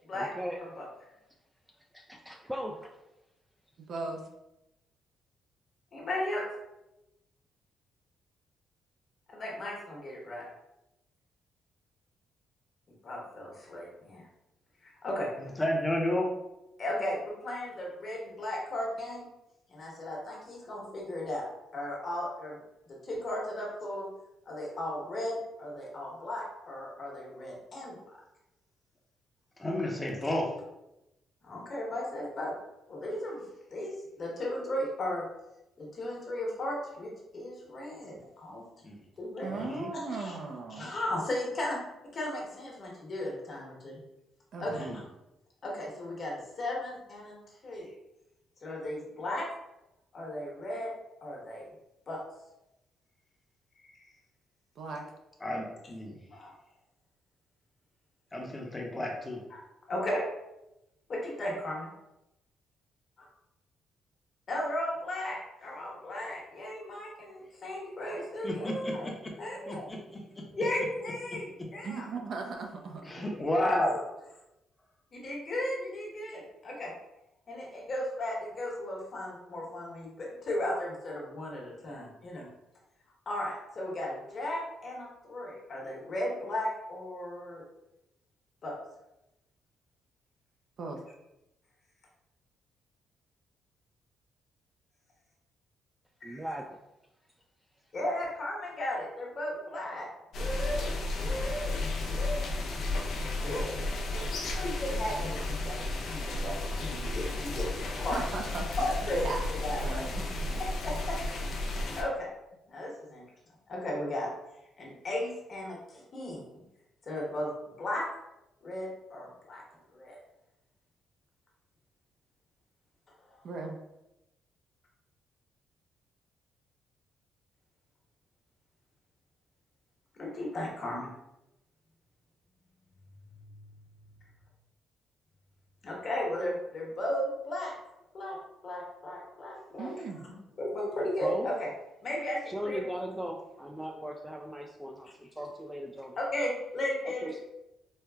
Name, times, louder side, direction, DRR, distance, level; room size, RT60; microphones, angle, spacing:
voice 1, 0.1-0.6 1.9-2.9 96.2-96.8 141.2-141.5 142.5-146.2 147.2-147.4, equal, 10° right, 1 dB, 0.3 m, -38 dB
voice 2, 3.9-4.2 39.4-40.9 44.5-44.9 54.8-55.0 71.8-73.0 90.8-91.0 107.8-109.5 109.8-110.6 123.4-123.8 139.8-140.3, right 3 dB, 65° right, 2 dB, 0.5 m, -38 dB
voice 3, 5.9-6.4 9.3-10.5 13.0-14.2 14.8-15.3 16.8-19.3 19.7-21.4 21.7-22.6 22.9-24.0 24.5-28.0 31.4-32.5 32.9-33.4 33.7-35.2 35.8-38.6 39.2-39.6 40.2-40.3 40.8-41.8 42.1-44.0 44.6-44.9 45.6-47.4 47.6-47.9 48.6-49.4 50.1-50.9 51.2-51.7 52.1-52.2 53.8-54.0 56.3-56.5 59.9-60.2 61.1-61.9 64.5-69.1 69.4-69.8 70.5-72.1 73.9-74.0 75.1-76.9 77.5-82.5 83.3-87.6 88.6-88.8 96.2-96.5 97.9-100.1 100.3-100.9 101.2-101.7 102.1-102.4 103.4-103.7 104.1-104.2 104.6-107.7 108.0-108.2 108.8-110.0 110.6-111.2 112.0-112.3 112.7-113.2 113.7-114.3 114.8-116.6 117.1-117.5 117.8-118.0 118.6-119.6 119.9-120.2 123.3-123.4 130.1-131.1 135.8-137.7 138.1-138.4 138.6-139.9 140.6-141.7 142.0-142.8 145.0-145.1 146.2-147.3, left 1 dB, 45° left, -3 dB, 1.1 m, -35 dB
voice 4, 15.6-16.3 29.6-30.5 38.8-39.0 39.5-39.9 44.7-45.0 55.4-56.2 58.3-59.4 68.4-69.3 69.7-70.5 71.6-71.7 73.0-74.0, left 1 dB, 20° left, 0 dB, 0.8 m, -32 dB
sound 1, 100.3-112.0, left 2 dB, 65° left, 0.5 m, -33 dB
4.4 x 2.3 x 2.3 m, 0.92 s
cardioid pair, 90°, 0 cm